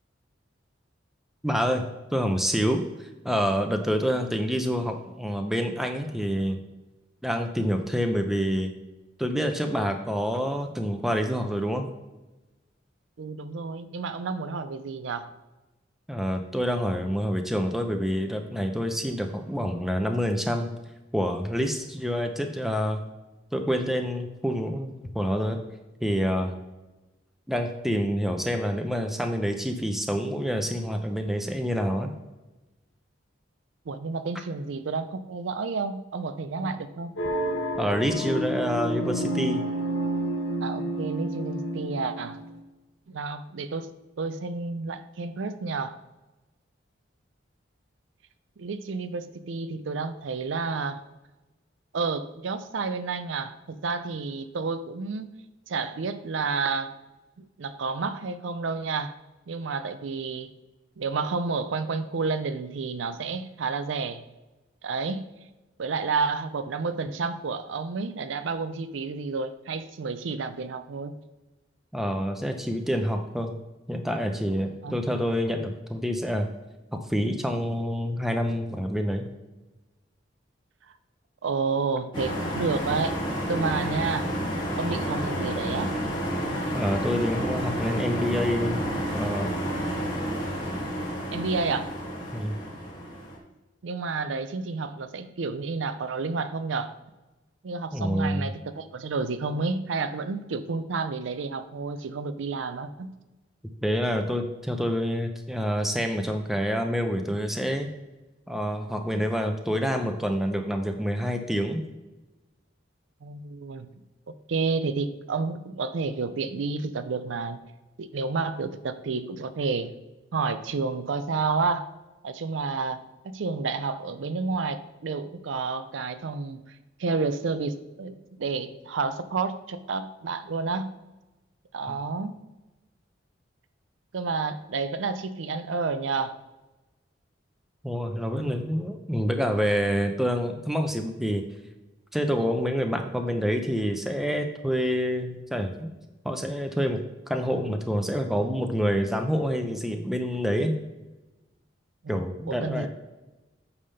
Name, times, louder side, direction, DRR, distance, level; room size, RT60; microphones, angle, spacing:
voice 1, 1.4-1.8 2.1-2.8 3.2-6.6 7.2-8.7 9.2-11.9 16.1-20.7 21.1-23.0 23.5-25.6 26.0-26.5 27.5-32.1 36.6-36.7 37.8-39.6 71.9-73.6 73.9-76.5 76.9-79.3 86.7-88.8 89.1-89.6 92.3-92.6 97.9-98.6 103.8-107.9 108.5-111.8 131.9-132.0 137.8-141.5 142.1-145.9 146.2-150.7 152.1-152.9, equal, ahead, 5 dB, 0.6 m, -27 dB
voice 2, 13.2-15.3 33.9-37.1 40.6-42.4 43.1-43.9 44.2-46.0 48.6-51.0 51.9-55.3 55.7-56.9 57.4-59.1 59.5-60.5 61.0-64.2 64.8-65.3 65.8-71.1 74.8-75.3 81.4-83.2 83.5-84.3 84.8-85.9 91.3-91.9 93.8-96.9 97.6-103.1 109.1-109.2 113.2-114.0 114.3-117.6 118.0-120.0 120.3-121.9 122.2-130.9 131.7-132.4 134.1-136.3 152.0-152.2 152.5-152.9, right 4 dB, 80° right, 12 dB, 0.5 m, -30 dB
sound 1, 37.2-42.6, right 1 dB, 85° left, 1.0 m, -30 dB
sound 2, 82.1-93.4, equal, 25° left, 1.8 m, -30 dB
8.6 x 3.5 x 5.5 m, 1.1 s
head